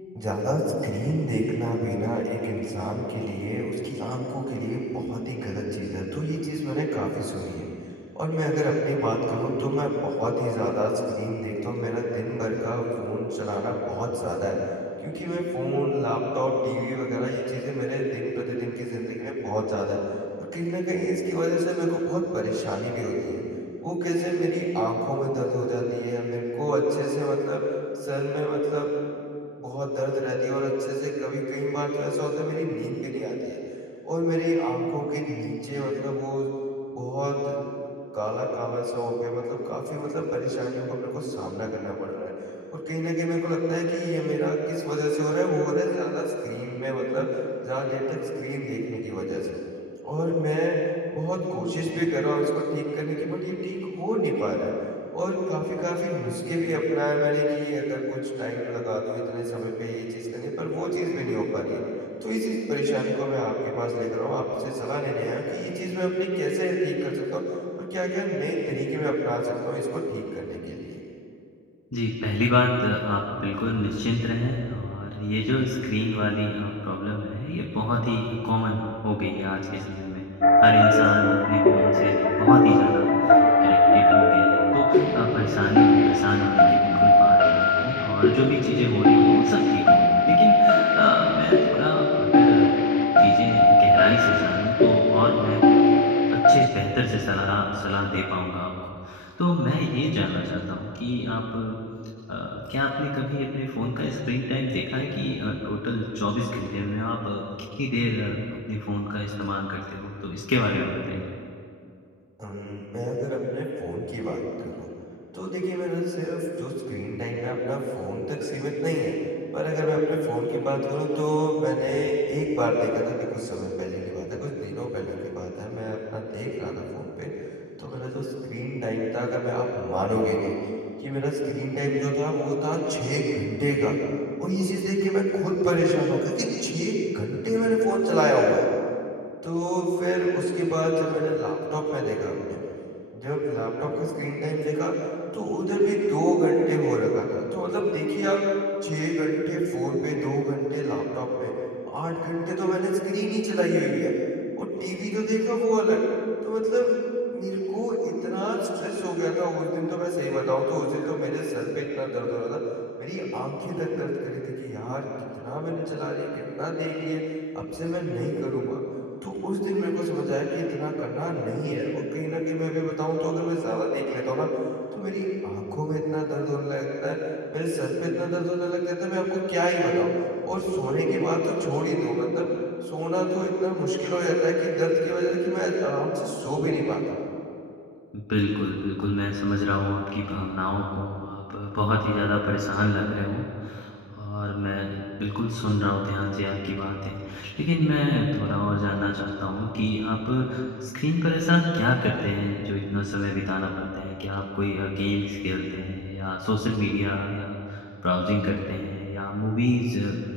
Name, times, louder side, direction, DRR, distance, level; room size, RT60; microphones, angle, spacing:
voice 1, 0.1-7.6 8.1-14.5 15.0-20.0 20.5-23.4 23.8-27.6 28.0-29.2 29.6-33.6 34.0-36.5 36.9-37.8 38.1-42.3 42.7-47.3 47.6-49.6 50.0-50.8 51.1-54.7 55.1-61.8 62.2-67.4 67.9-71.0 112.4-114.7 115.3-119.1 119.5-127.3 127.8-130.5 131.0-133.9 134.4-138.6 139.4-142.6 143.1-144.9 145.3-148.4 148.8-151.5 151.8-154.1 154.6-156.0 156.4-156.9 157.3-162.6 163.0-165.1 165.3-166.3 166.6-167.2 167.5-168.8 169.2-174.5 174.9-177.2 177.5-180.1 180.4-182.5 182.8-187.2, equal, 20° right, -3 dB, 7.2 m, -27 dB
voice 2, 71.9-80.3 80.6-92.7 93.2-95.6 96.3-98.7 99.0-101.8 102.3-107.5 107.8-111.3 188.1-210.2, left 2 dB, 80° left, -1 dB, 2.1 m, -26 dB
sound 1, 80.4-96.7, left 3 dB, 40° left, 0.7 m, -18 dB
30.0 x 24.5 x 6.0 m, 2.5 s
head